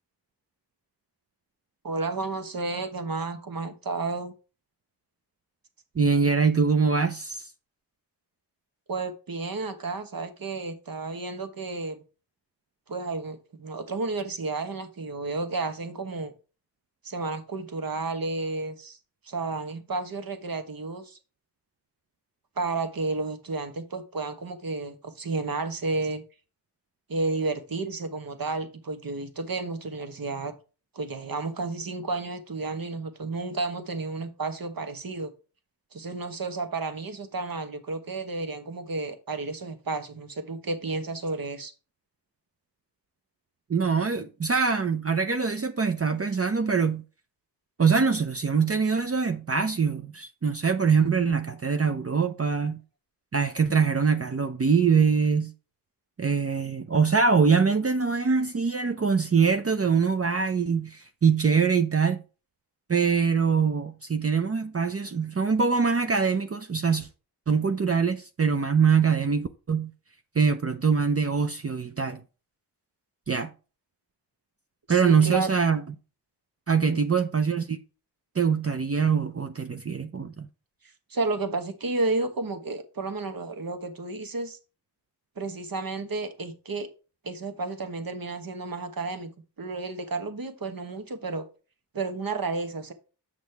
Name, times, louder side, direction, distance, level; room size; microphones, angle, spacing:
voice 1, 1.8-4.3 8.9-12.0 12.9-16.3 17.0-19.0 19.2-21.2 22.6-26.2 27.1-30.5 30.9-35.3 35.9-41.7 74.9-75.5 76.7-77.0 81.1-84.6 85.4-86.9 87.2-89.3 89.6-91.5 91.9-92.9, right 3 dB, 55° right, 1.4 m, -32 dB
voice 2, 6.0-7.5 43.7-47.0 47.8-52.8 53.3-55.5 56.2-62.2 62.9-67.1 67.5-69.9 70.4-72.2 73.3-73.5 74.9-75.8 76.7-77.8 78.4-80.5, right 5 dB, 35° right, 0.7 m, -23 dB
7.3 x 6.3 x 3.5 m
cardioid pair, 65°, 42 cm